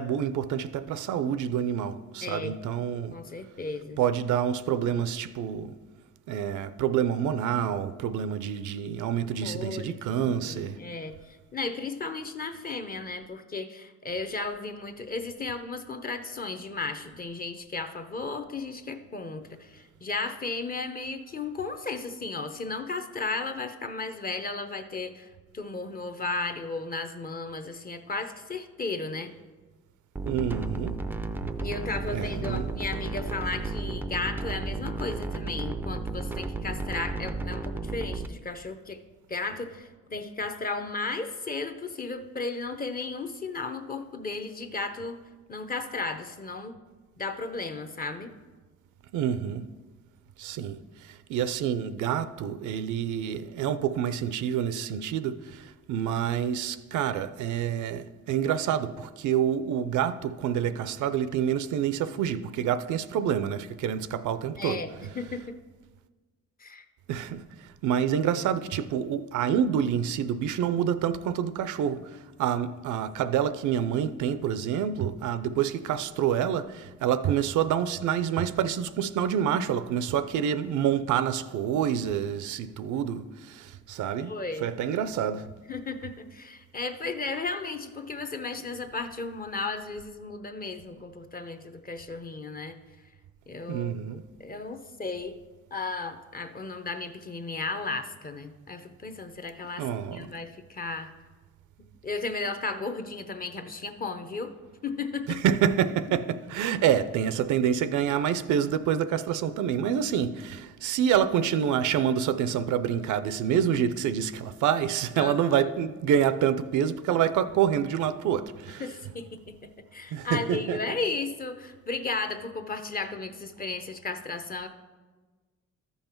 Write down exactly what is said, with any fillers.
é importante até para a saúde do animal, sabe? É, então, com certeza. Pode dar uns problemas, tipo, é, problema hormonal, problema de, de aumento de incidência de câncer. É. Não, e principalmente na fêmea, né? Porque é, eu já ouvi muito... Existem algumas contradições de macho. Tem gente que é a favor, tem gente que é contra. Já a fêmea é meio que um consenso, assim, ó. Se não castrar, ela vai ficar mais velha, ela vai ter tumor no ovário ou nas mamas, assim, é quase que certeiro, né? Uhum. E eu tava vendo a minha amiga falar que gato é a mesma coisa também. Enquanto você tem que castrar, é, é um pouco diferente de cachorro, porque gato... tem que castrar o mais cedo possível para ele não ter nenhum sinal no corpo dele de gato não castrado, senão dá problema, sabe? Uhum. Sim. E assim, gato, ele é um pouco mais sensível nesse sentido, mas, cara, é, é engraçado, porque o, o gato, quando ele é castrado, ele tem menos tendência a fugir, porque gato tem esse problema, né? Fica querendo escapar o tempo todo. É. Mas é engraçado que, tipo, a índole em si do bicho não muda tanto quanto a do cachorro. A, a cadela que minha mãe tem, por exemplo, a, depois que castrou ela, ela começou a dar uns sinais mais parecidos com o sinal de macho. Ela começou a querer montar nas coisas e tudo, sabe? Foi, Foi até engraçado. É, pois é, realmente, porque você mexe nessa parte hormonal, às vezes muda mesmo o comportamento do cachorrinho, né? Eu, uhum. eu não sei. Ah, a, o nome da minha pequenininha é Alaska, né? Aí eu fico pensando, será que a Alasquinha oh. vai ficar... Eu tenho medo dela ficar gordinha também, que a bichinha come, viu? É, tem essa tendência a ganhar mais peso depois da castração também. Mas assim, se ela continuar chamando sua atenção para brincar desse mesmo jeito que você disse que ela faz, ela não vai ganhar tanto peso porque ela vai correndo de um lado pro outro. Sim. Amigo, é isso. Obrigada por compartilhar comigo sua experiência de castração.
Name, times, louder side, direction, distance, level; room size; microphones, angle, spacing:
voice 1, 0.0-3.2 4.0-5.7 6.3-10.8 30.3-31.0 32.1-32.7 49.1-49.7 50.4-64.8 67.1-67.5 67.8-85.5 93.7-94.2 99.8-100.3 105.3-118.8 120.1-120.8, right 9 dB, 75° right, 0.5 m, -27 dB
voice 2, 2.2-2.6 3.1-4.0 9.4-29.3 31.6-39.0 39.3-45.2 45.5-46.8 47.2-48.3 64.6-65.6 66.6-66.8 84.2-84.7 85.7-92.8 93.5-95.4 95.7-101.1 101.8-104.5 104.8-105.4 115.1-115.7 118.8-124.7, left 3 dB, 30° left, 0.8 m, -35 dB
sound 1, 30.2-38.3, right 3 dB, 5° right, 0.4 m, -33 dB
13.5 x 5.6 x 4.4 m
cardioid pair, 90°, 30 cm